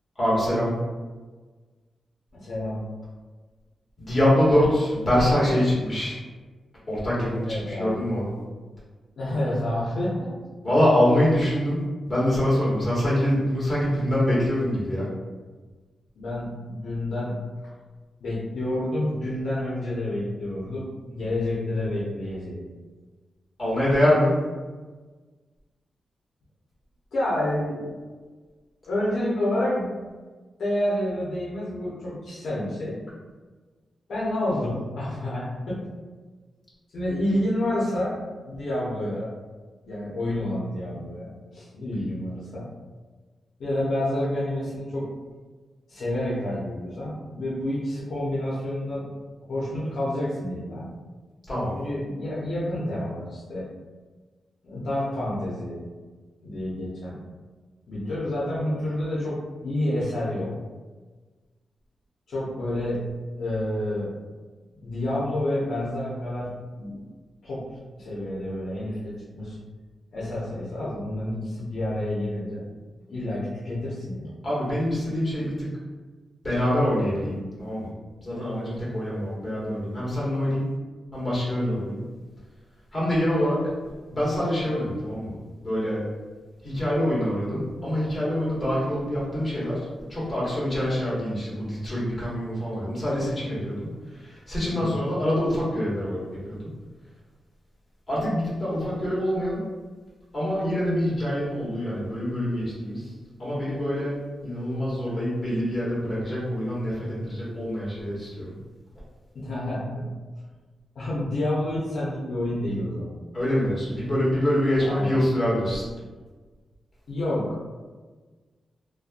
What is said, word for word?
Abi selam. Selam. Diablo dört Berserk şeyi çıkmış. Ortak yapımı Evet çıkmış. Gördün mü abi. onu? Evet abi. Valla almayı düşündüm. Ben de sana sordum. Sen sanki bunu sanki dünden bekliyordun gibi ya. Ben dünden bekliyordum. Dünden önce de bekliyordum. Gelecekte de bekleyeceğim. Almaya değer mi? Ya e, öncelikli olarak değer ya da değmez bu çok kişisel bir şey. Ben aldım. Ama şimdi ilgin varsa Diablo'ya, yani oyun olan Diablo'ya ilgin varsa ya da Berserk animesini çok severek takip ediyorsan ve bu ikisi kombinasyonundan hoşnut kalacaksın illa. Tamam. Çünkü ya- yakın temalar işte. Dark Fantasy diye geçen bir tür. Zaten bu türde de çok iyi eser yok. Çok böyle e, Diablo ve Berserk kadar top seviyede böyle en üste çıkmış eser sayısı az. Bunların ikisi bir araya gelince illaki tüketirsin yani. Abi benim istediğim şey bir tık beraber oynayabileyim. Tamam mı? Zaten amacım tek oynamak ama beraber oynayayım. Hem seninle oynayayım hem başkalarıyla oynayayım. Hem de genel olarak ben sadece şey oynadım, tamam mı? Böyle hikayeli oyunlar oynadım. Ama hikayeli oyunda dahil olup yaptığım şeyler çok da aksiyon içeren şeyler değil işte. Bu Detroit Become Human falan oynadım. Sadece seçim yapıyordum. Seçimden sonra da arada ufak görevler yapıyordum. Artık bir tık daha ufak görev olmayan ama yine de bir hikayenin olduğu, yani bölüm bölüm geçtiğimiz. Ama beni böyle inanılmaz zorlayıp belli bir yerde bırakacak, oyundan nefret ettirecek olmayan şeyler istiyorum. Abi Diablo hiç senlik bir oyun değil o zaman. Öyle mi diyorsun? Bir bölüm bir bölümü geçmem bir yıl Yani sürer diyorsun. yok.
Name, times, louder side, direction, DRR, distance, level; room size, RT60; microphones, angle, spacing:
voice 1, 0.1-0.7 4.0-6.2 6.9-8.3 10.6-15.1 23.6-24.4 51.5-51.8 74.4-75.7 76.4-77.9 78.2-80.7 81.1-82.0 82.9-85.4 85.6-86.1 86.6-96.2 96.5-96.7 98.1-99.6 100.3-103.1 103.4-108.6 113.3-115.8, left 1 dB, 20° left, -9 dB, 1.3 m, -25 dB
voice 2, 2.3-2.8 7.4-8.0 9.2-10.3 16.2-17.4 18.2-22.6 27.1-27.9 28.9-29.9 30.6-33.0 34.1-35.8 36.9-39.3 39.8-42.7 43.6-45.1 45.9-49.1 49.5-50.9 51.7-53.7 54.6-55.8 56.4-57.2 57.9-60.6 62.3-63.0 63.4-64.1 64.8-67.0 67.4-67.7 68.0-69.6 70.1-72.6 73.1-74.3 94.7-95.0 109.3-110.1 110.9-113.1 114.8-115.1 117.1-117.6, left 1 dB, 65° left, -8 dB, 0.7 m, -29 dB
2.5 x 2.2 x 2.5 m, 1.3 s
wide cardioid pair, 130°, 0 cm